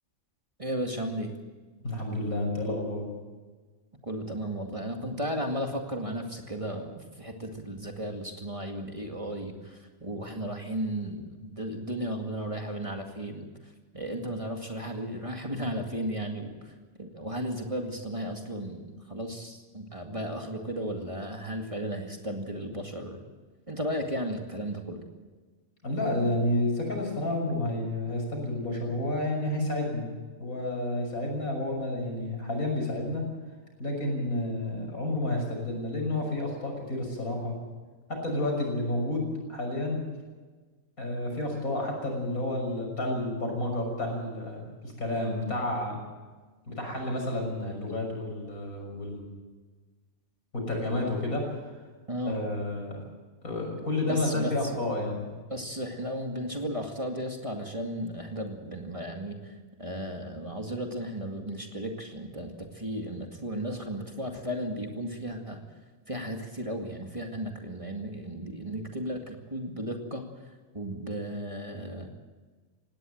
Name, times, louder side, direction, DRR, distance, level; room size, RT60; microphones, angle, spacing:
voice 1, 0.6-1.3 4.0-13.5 13.9-16.7 17.0-23.2 23.7-25.0 52.1-52.4 54.0-54.8 55.5-65.6 66.1-70.3 70.7-72.1, equal, 25° right, 2 dB, 2.2 m, -35 dB
voice 2, 1.8-3.1 25.8-30.1 30.4-33.2 33.8-37.6 38.1-40.0 41.0-46.0 46.7-49.2 50.5-51.7 52.3-53.0 53.4-55.3, left 1 dB, 85° left, 1 dB, 6.8 m, -30 dB
19.5 x 17.0 x 7.9 m, 1.4 s
omnidirectional pair, 1.5 m